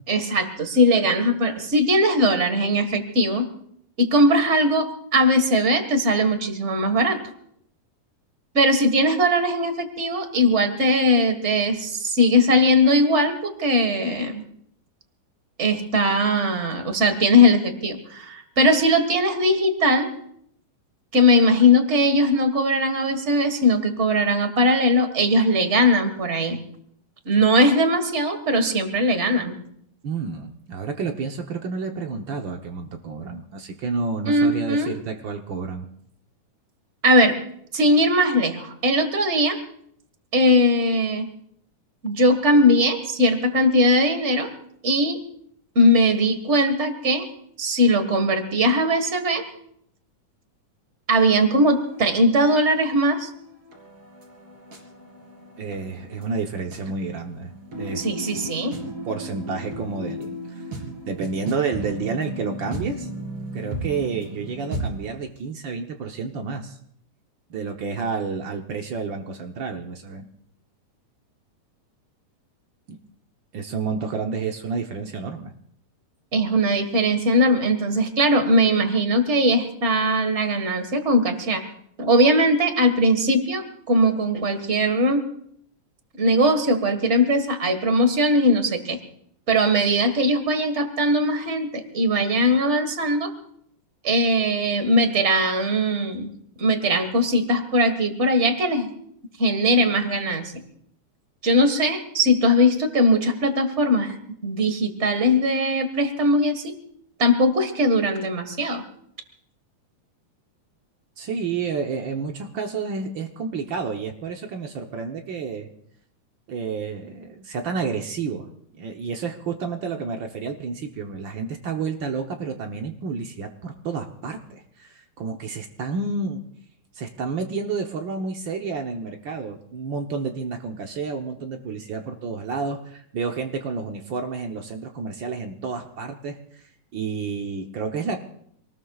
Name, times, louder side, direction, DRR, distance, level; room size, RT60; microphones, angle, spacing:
voice 1, 0.1-3.4 4.0-7.2 8.5-14.4 15.6-20.1 21.1-26.6 27.2-29.6 34.2-34.9 37.0-37.3 37.7-39.6 40.3-41.3 42.0-44.5 44.8-45.2 45.7-47.3 47.6-49.4 51.1-53.3 58.0-58.7 76.3-81.6 82.0-85.2 86.2-89.0 89.5-93.3 94.0-96.3 96.6-98.9 99.4-100.4 101.4-104.2 104.4-106.7 107.2-108.8, equal, 35° right, 7 dB, 1.3 m, -20 dB
voice 2, 30.0-35.9 55.6-58.0 58.3-58.4 58.8-60.7 61.1-63.1 63.5-66.8 67.5-70.2 72.9-73.0 73.5-75.5 111.2-115.7 116.5-118.5 118.8-126.4 126.9-136.7 136.9-138.2, right 5 dB, 90° right, 3 dB, 1.0 m, -30 dB
sound 1, 51.2-65.1, right 1 dB, 50° right, 4.5 m, -36 dB
26.5 x 19.5 x 2.4 m, 0.67 s
omnidirectional pair, 3.5 m